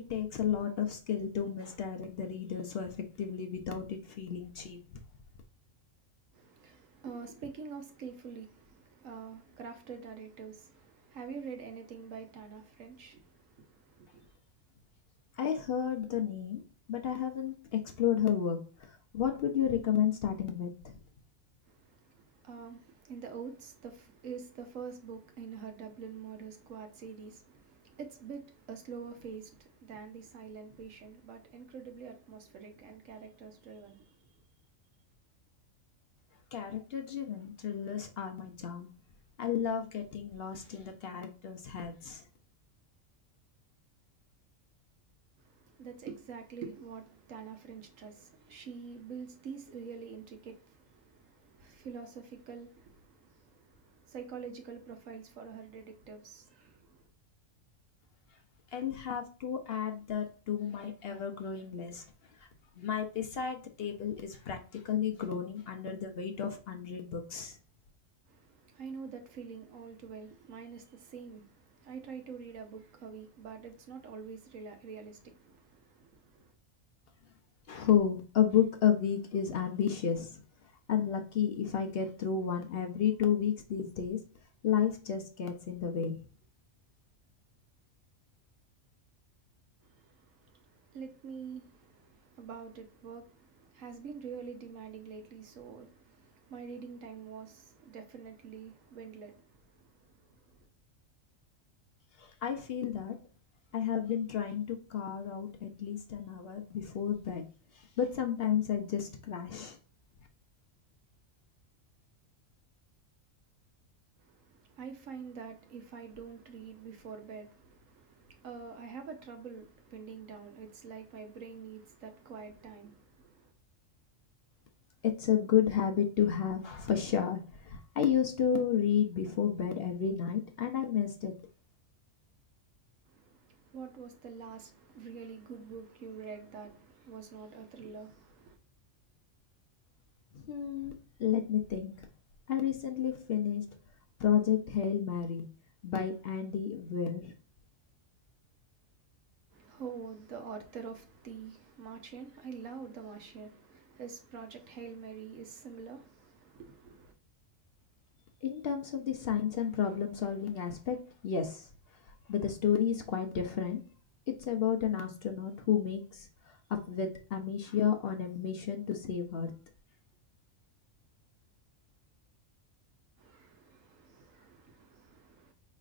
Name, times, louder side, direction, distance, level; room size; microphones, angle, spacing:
voice 1, 0.0-4.8 15.4-16.6 16.9-20.9 36.5-38.9 39.4-42.2 58.7-62.0 62.4-62.5 62.8-67.6 77.7-80.4 80.9-84.2 84.6-86.2 102.2-103.2 103.7-107.5 107.7-109.8 125.0-131.3 140.3-142.1 142.5-143.7 144.2-145.5 145.8-147.3 158.4-161.0 161.2-161.7 162.1-163.8 164.3-166.3 166.7-169.5, left 8 dB, 60° left, 0.7 m, -32 dB
voice 2, 6.3-14.3 21.6-34.3 45.4-57.1 68.3-76.5 89.8-100.7 114.2-123.5 133.1-138.6 149.5-157.1 173.2-175.5, right 6 dB, 80° right, 1.2 m, -46 dB
4.9 x 3.2 x 2.4 m
omnidirectional pair, 1.3 m